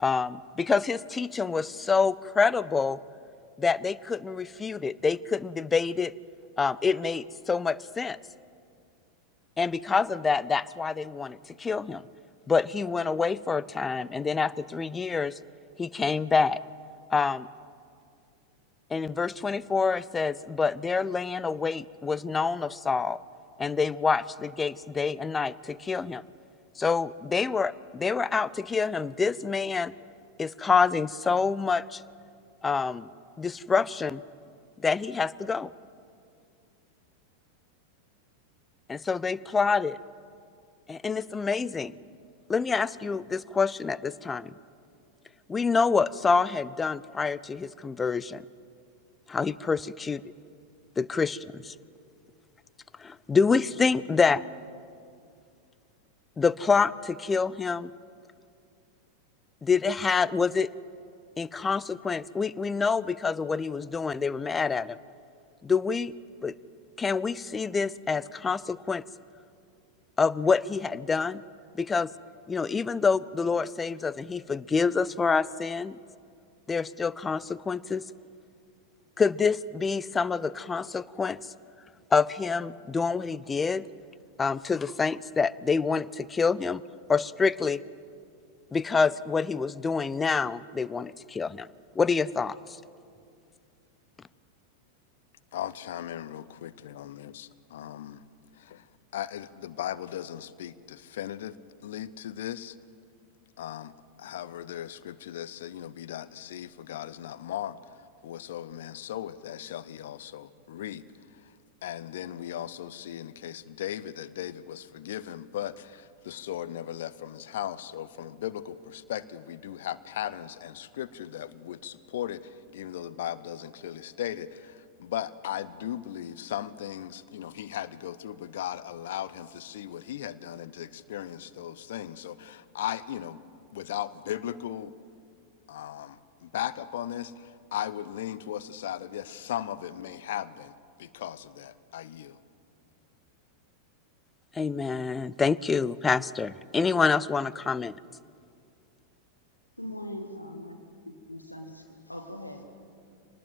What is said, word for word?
um, because his teaching was so credible that they couldn't refute it. They couldn't debate it. Um, it made so much sense. And because of that, that's why they wanted to kill him. But he went away for a time, and then after three years, he came back. Um, and in verse twenty-four, it says, "But their laying await was known of Saul, and they watched the gates day and night to kill him." So they were they were out to kill him. This man is causing so much um, disruption that he has to go. And so they plotted, and it's amazing. Let me ask you this question at this time. We know what Saul had done prior to his conversion, how he persecuted the Christians. Do we think that the plot to kill him, did it have, was it in consequence? We, we know because of what he was doing, they were mad at him. Do we, but can we see this as consequence of what he had done? Because, you know, even though the Lord saves us and he forgives us for our sins, there are still consequences. Could this be some of the consequence of him doing what he did um, to the saints, that they wanted to kill him, or strictly because what he was doing now, they wanted to kill him? What are your thoughts? I'll chime in real quickly on this. Um, I, the Bible doesn't speak definitively to this. Um, however, there is scripture that says, you know, be not deceived, for God is not mocked. For whatsoever man soweth, that shall he also reap. And then we also see in the case of David that David was forgiven, but the sword never left from his house. So from a biblical perspective, we do have patterns and scripture that would support it, even though the Bible doesn't clearly state it. But I do believe some things, you know, he had to go through, but God allowed him to see what he had done and to experience those things. So I, you know, without biblical um, backup on this, I would lean towards the side of, yes, some of it may have been because of that. I yield. Amen. Thank you, Pastor. Anyone else want to comment?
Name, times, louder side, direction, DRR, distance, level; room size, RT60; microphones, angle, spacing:
voice 1, 0.0-3.0 3.6-6.1 6.6-8.2 9.6-12.0 12.5-15.4 15.8-16.6 17.1-17.5 18.9-23.2 23.6-26.2 26.8-29.9 30.4-32.0 32.6-33.1 33.4-34.2 34.8-35.7 38.9-40.0 40.9-41.9 42.5-44.5 45.5-48.4 49.3-50.2 51.0-51.7 53.0-54.4 56.4-57.9 59.6-60.7 61.4-65.0 65.6-66.1 66.4-66.5 67.0-69.0 70.2-71.4 71.8-72.1 72.5-76.0 76.7-78.1 79.2-81.5 82.1-83.9 84.4-86.8 87.1-87.8 88.7-91.7 92.0-92.6 144.5-147.9, left 5 dB, 15° left, 18 dB, 0.5 m, -27 dB
voice 2, 95.5-98.2 98.5-101.6 101.8-102.8 103.6-103.9 104.2-111.1 111.3-111.5 111.8-133.4 133.7-134.9 135.7-142.4, left 11 dB, 55° left, 16 dB, 0.7 m, -37 dB
voice 3, 149.8-150.8 151.0-152.6, left 1 dB, 85° left, 3 dB, 1.3 m, -40 dB
24.5 x 19.5 x 7.8 m, 2.4 s
figure-of-eight pair, 90°, 0 cm